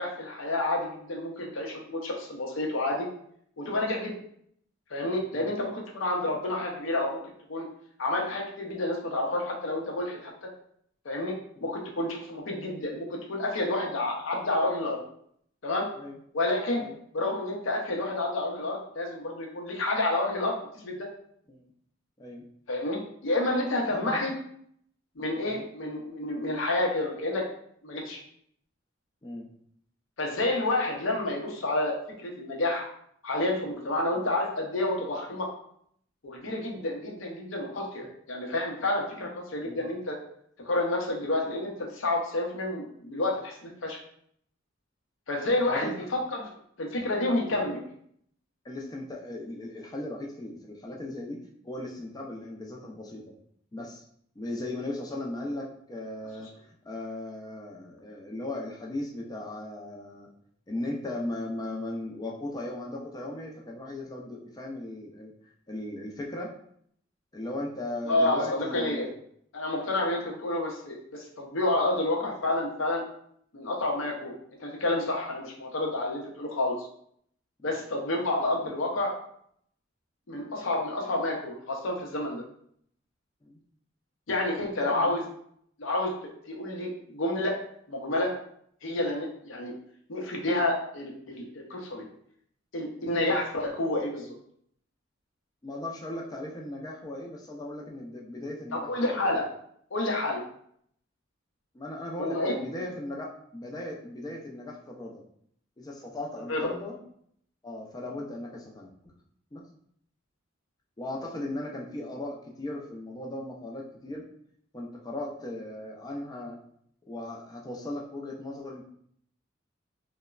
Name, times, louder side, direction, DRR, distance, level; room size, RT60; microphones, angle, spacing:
voice 1, 0.0-3.1 3.6-4.1 4.9-7.2 7.5-7.7 8.0-10.5 11.0-15.0 15.6-15.9 16.3-16.8 17.1-21.1 22.7-24.3 25.2-27.4 27.8-28.2 30.2-32.0 32.2-32.8 33.2-35.5 36.2-40.2 40.7-44.0 45.3-46.5 46.8-47.8 68.1-69.1 69.5-73.0 73.5-76.9 77.6-79.1 80.3-82.4 84.3-85.2 85.8-87.5 87.9-88.3 88.8-89.7 90.1-92.0 92.7-94.3 98.7-99.5 99.9-100.4 102.2-102.6 106.5-106.7, left 2 dB, 70° left, 0 dB, 0.6 m, -29 dB
voice 2, 23.9-24.2 25.5-25.6 29.2-29.5 39.6-39.8 45.6-46.0 48.6-51.4 51.6-53.3 53.7-54.0 54.4-56.5 56.9-60.3 60.7-65.3 65.7-66.5 67.3-69.1 77.6-77.7 83.4-83.6 84.8-85.2 95.6-99.3 101.7-105.2 105.8-107.0 107.6-109.1 109.5-109.6 111.0-114.2 114.7-116.6 117.1-118.8, left 1 dB, 20° left, -1 dB, 0.4 m, -37 dB
3.0 x 2.1 x 2.3 m, 0.67 s
head